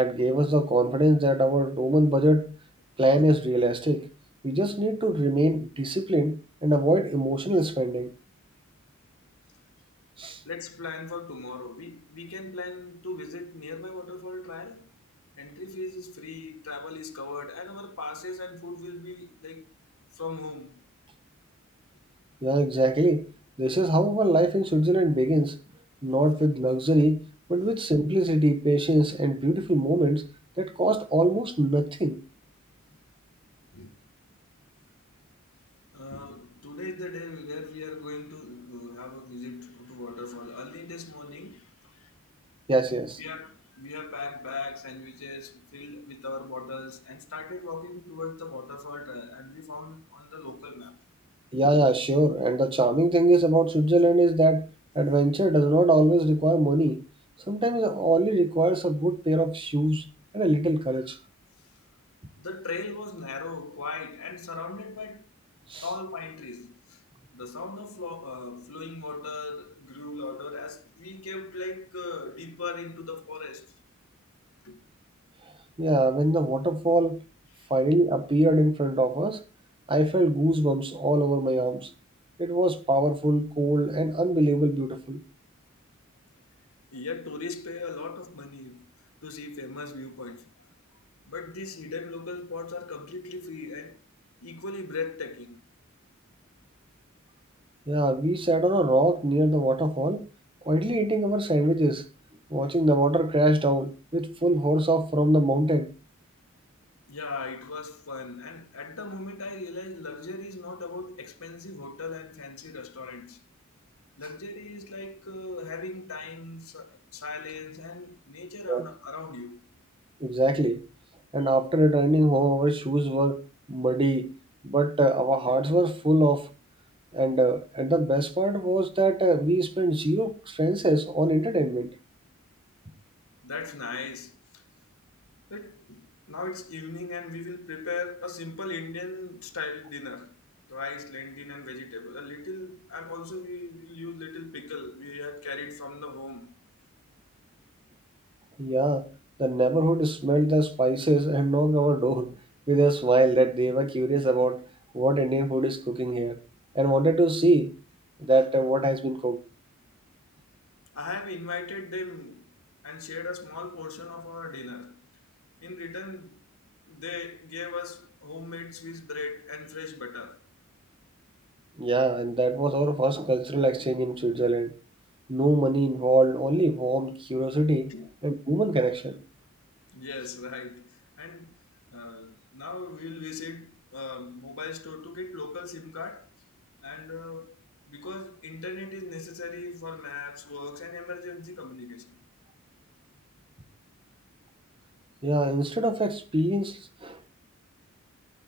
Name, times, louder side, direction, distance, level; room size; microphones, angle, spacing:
voice 1, 0.0-2.5 3.0-4.1 4.4-6.4 6.6-8.1 10.2-10.4 22.4-23.3 23.6-25.6 26.0-30.2 30.6-32.2 42.7-43.2 51.5-54.7 54.9-57.0 57.5-60.1 60.3-61.2 65.7-65.8 75.8-77.2 77.7-79.4 79.9-81.9 82.4-85.2 97.9-100.3 100.6-102.0 102.5-105.9 118.7-118.8 120.2-120.8 121.3-123.4 123.7-124.3 124.6-126.5 127.1-131.9 148.6-149.1 149.4-152.3 152.7-154.6 154.9-156.4 156.7-157.7 158.2-159.4 171.8-174.7 175.3-177.9 178.2-179.2 195.2-197.3, right 1 dB, 25° right, 1.3 m, -23 dB
voice 2, 10.5-14.9 15.4-19.7 20.1-20.8 33.7-33.9 35.9-42.1 43.2-51.0 62.4-65.3 65.8-67.0 67.3-73.7 74.6-74.9 77.5-77.7 86.9-88.8 89.2-90.5 91.3-94.0 94.4-95.6 107.1-113.4 114.2-119.6 121.4-121.5 133.4-134.6 135.5-140.3 140.7-146.5 160.9-162.5 162.8-165.0 165.6-166.4 166.9-170.4 177.9-178.1 179.9-181.6 181.9-186.3 186.8-187.6 187.9-192.2, left 3 dB, 90° left, 1.9 m, -38 dB
11.5 x 11.0 x 4.4 m
head